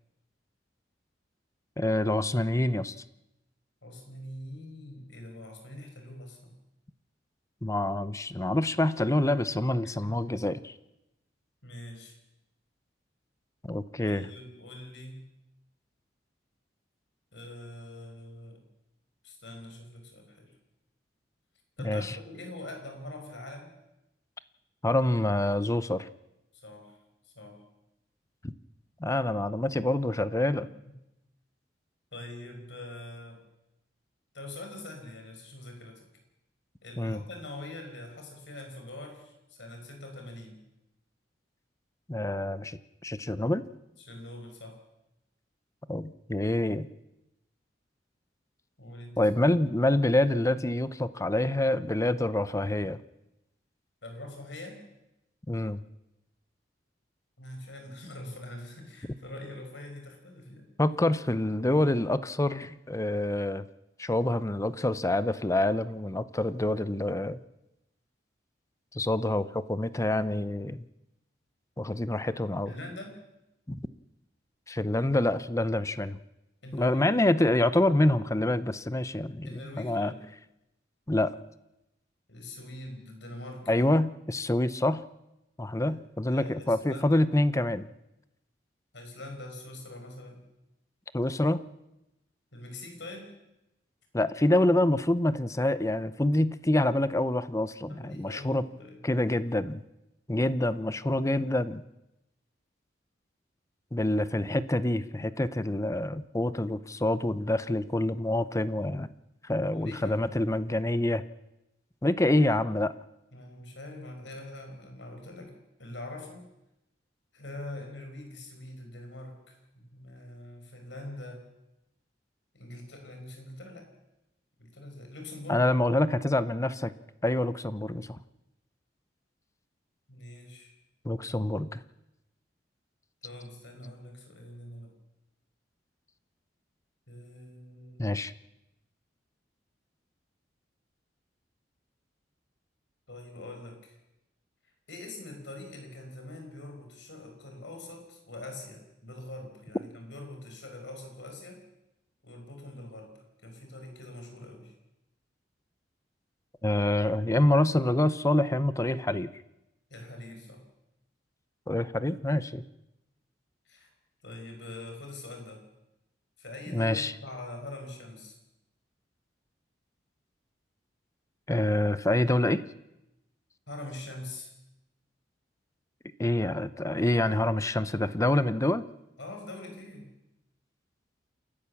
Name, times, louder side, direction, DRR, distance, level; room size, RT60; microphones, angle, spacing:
voice 1, 1.8-2.9 7.6-10.7 13.6-14.3 21.8-22.2 24.8-26.1 28.4-28.5 29.0-30.7 37.0-37.2 42.1-43.6 45.9-46.9 49.2-53.0 55.5-55.8 60.8-63.6 64.0-67.4 68.9-70.8 71.8-72.7 73.7-73.8 74.7-76.2 76.7-80.1 81.1-81.3 83.7-85.0 85.6-87.9 91.1-91.6 94.1-98.6 99.0-99.8 100.3-101.8 103.9-109.1 109.4-111.2 112.0-112.9 125.5-126.9 127.2-128.2 131.0-131.8 138.0-138.3 156.6-159.3 161.7-162.6 166.7-167.1 171.5-172.6 176.2-178.8, left 1 dB, 15° left, 15 dB, 0.7 m, -26 dB
voice 2, 3.8-6.6 9.8-10.2 11.6-12.2 14.0-15.3 17.3-18.6 19.2-20.6 21.8-23.7 26.6-27.0 27.2-27.6 32.1-33.4 34.3-36.1 36.8-40.6 44.0-44.8 48.8-49.2 54.0-54.8 57.4-60.7 72.7-73.2 76.6-77.1 79.4-80.2 82.3-84.0 85.8-86.0 86.3-87.2 88.9-90.4 92.5-93.3 97.9-99.0 109.7-110.2 113.3-116.5 117.3-121.4 122.5-123.9 124.6-125.7 130.1-130.7 133.2-134.9 137.1-138.2 143.1-144.0 144.9-151.6 152.2-153.1 153.4-154.7 159.9-160.6 163.7-163.9 164.2-165.6 166.4-168.4 173.7-174.5 179.2-180.1, left 1 dB, 80° left, 4 dB, 5.2 m, -43 dB
28.5 x 13.5 x 7.1 m, 0.89 s
head